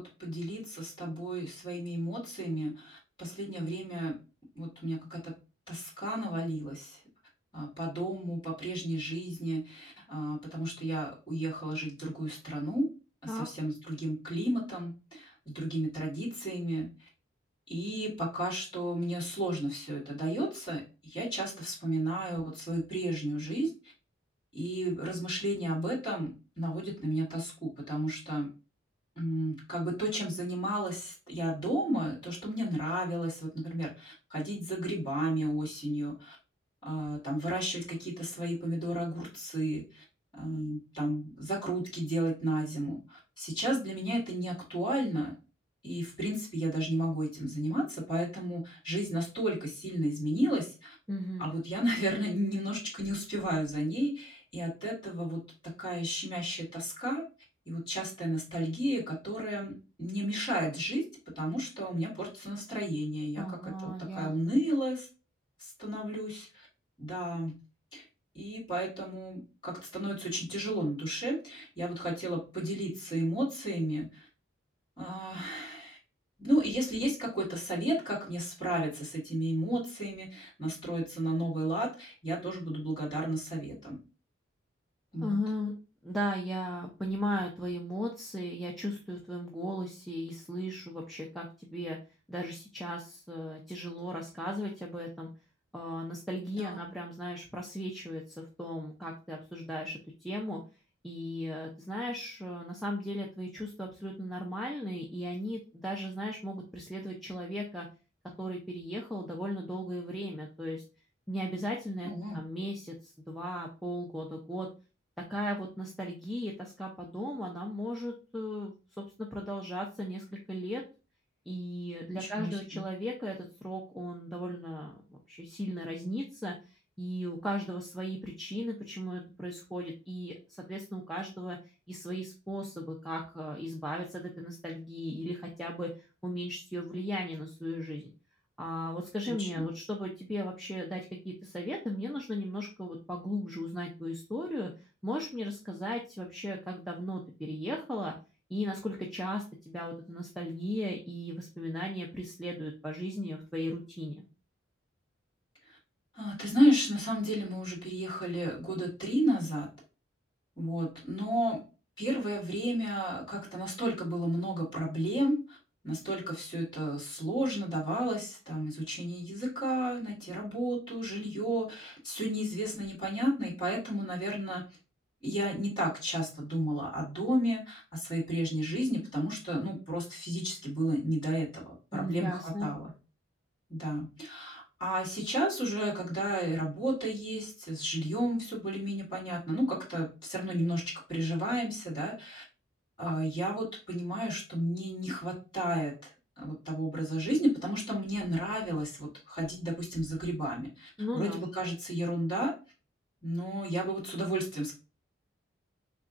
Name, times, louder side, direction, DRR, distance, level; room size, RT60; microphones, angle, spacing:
voice 1, 0.0-4.2 4.6-5.3 5.7-7.0 7.5-12.9 13.2-16.9 17.7-23.7 24.5-28.5 29.2-36.4 36.8-40.0 40.4-45.3 45.8-50.9 51.4-57.2 57.7-59.7 60.0-61.0 61.4-65.1 65.6-66.7 67.0-67.6 67.9-68.0 68.3-74.3 75.0-76.0 76.4-84.0 85.1-85.4 96.5-96.9 112.0-112.4 122.1-122.8 139.3-139.7 155.6-155.8 156.1-159.7 160.6-161.6 162.0-165.6 165.8-174.6 175.2-182.9 183.7-192.4 193.0-196.1 196.4-202.5 203.2-204.7, right 1 dB, 25° left, -4 dB, 2.1 m, -33 dB
voice 2, 51.1-51.6 63.4-64.3 85.2-85.7 86.0-91.5 91.7-92.0 92.3-95.3 95.7-100.6 101.0-107.9 108.4-110.8 111.3-114.7 115.3-118.7 119.2-120.8 121.5-126.5 127.0-130.3 130.7-131.6 131.9-135.9 136.2-138.1 138.6-144.7 145.0-148.1 148.5-154.2 181.9-182.7 201.0-201.4, equal, ahead, -2 dB, 0.4 m, -37 dB
3.9 x 3.4 x 2.4 m, 0.32 s
head